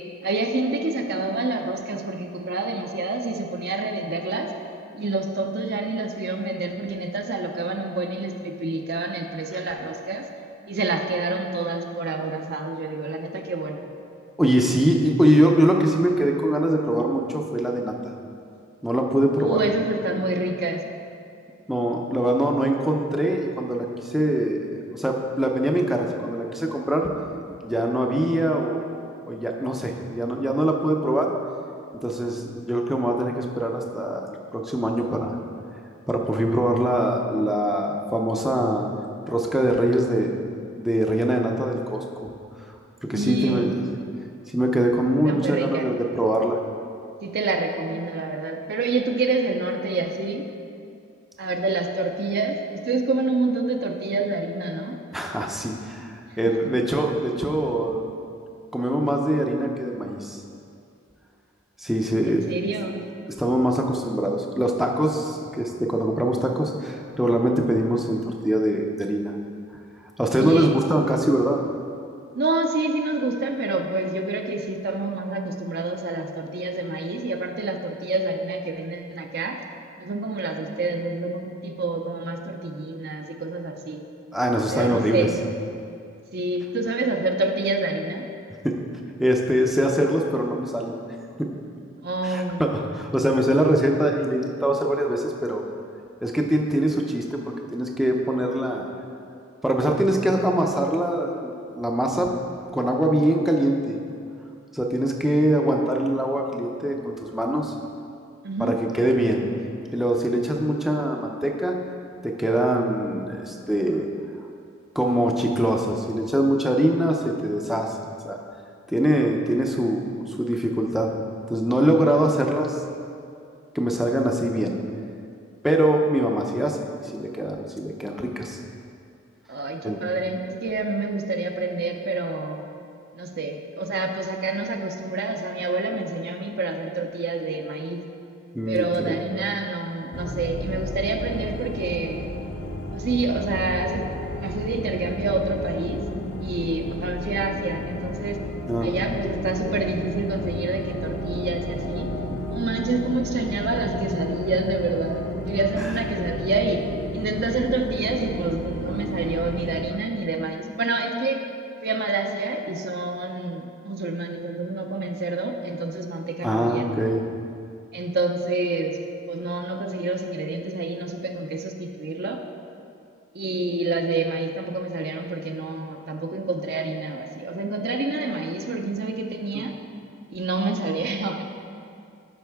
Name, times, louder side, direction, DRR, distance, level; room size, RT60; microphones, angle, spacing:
voice 1, 0.2-4.5 4.9-10.3 10.7-13.8 19.4-20.8 43.1-43.7 45.2-45.9 47.2-50.5 51.4-55.0 62.3-63.0 70.3-70.7 72.3-79.6 80.0-84.0 84.7-85.4 86.3-88.2 92.0-92.7 108.4-108.8 129.5-132.6 133.1-138.0 138.7-142.2 142.9-144.1 144.4-146.0 146.4-148.4 148.8-152.1 152.5-156.8 157.1-161.4 161.8-166.9 167.9-169.0 169.3-172.4 173.3-179.7 180.3-181.4, right 3 dB, 50° right, 4 dB, 0.6 m, -27 dB
voice 2, 14.4-18.0 18.8-19.6 21.7-27.1 27.6-31.3 31.9-34.3 34.5-35.4 36.1-38.9 39.3-40.3 40.8-42.3 43.0-43.8 44.5-46.6 55.1-58.2 58.7-60.4 61.8-62.6 63.3-69.3 70.2-71.6 84.3-85.3 88.6-88.8 89.2-91.0 91.4-91.5 92.2-95.6 96.2-97.4 97.7-98.9 99.6-102.3 102.7-104.0 104.7-107.7 108.6-109.5 109.9-111.8 112.2-114.1 115.0-118.0 118.2-118.4 118.9-120.1 120.4-121.1 121.5-122.8 123.7-124.8 125.6-126.8 127.1-128.6 129.8-130.0 138.5-139.2 148.7-148.9 166.4-167.2, right 1 dB, ahead, 0 dB, 0.5 m, -23 dB
sound 1, 140.1-159.8, equal, 60° left, 0.8 m, -32 dB
12.0 x 5.3 x 3.5 m, 2.4 s
head